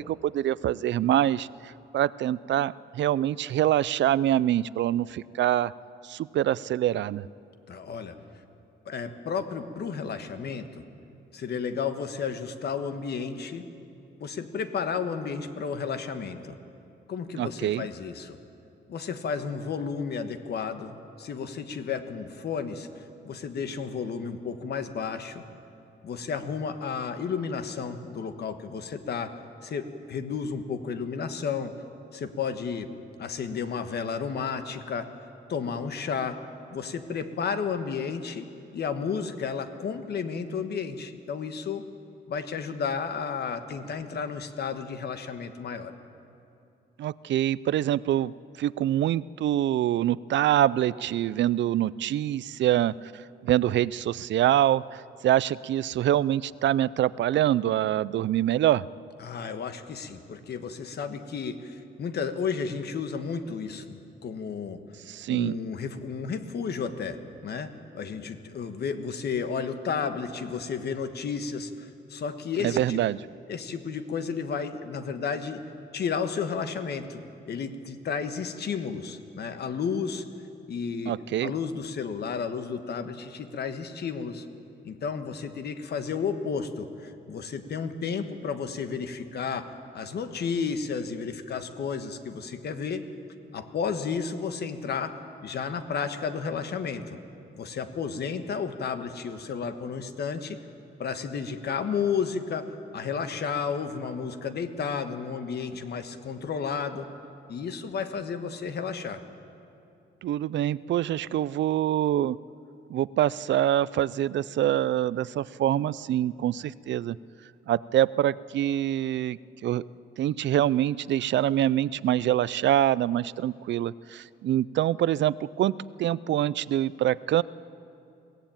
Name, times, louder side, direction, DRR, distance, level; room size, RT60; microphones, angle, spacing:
voice 1, 0.0-5.7 6.0-7.3 17.4-17.9 47.0-48.3 48.6-58.9 65.1-65.6 72.6-73.2 81.1-81.5 110.2-112.4 112.9-117.2 117.7-119.8 120.2-127.4, right 12 dB, 70° right, 20 dB, 0.4 m, -25 dB
voice 2, 7.7-8.4 8.8-10.7 11.3-13.7 14.2-16.5 17.1-18.4 18.9-25.4 26.0-29.3 29.6-31.7 32.1-32.9 33.2-35.1 35.5-36.4 36.7-41.9 42.3-45.9 59.2-64.8 65.3-73.0 73.5-75.6 75.9-80.2 80.7-81.1 81.4-84.4 84.8-93.0 93.5-97.2 97.5-100.6 101.0-107.1 107.5-109.2, left 6 dB, 60° left, 9 dB, 1.4 m, -32 dB
22.5 x 16.5 x 8.9 m, 2.6 s
wide cardioid pair, 160°, 19 cm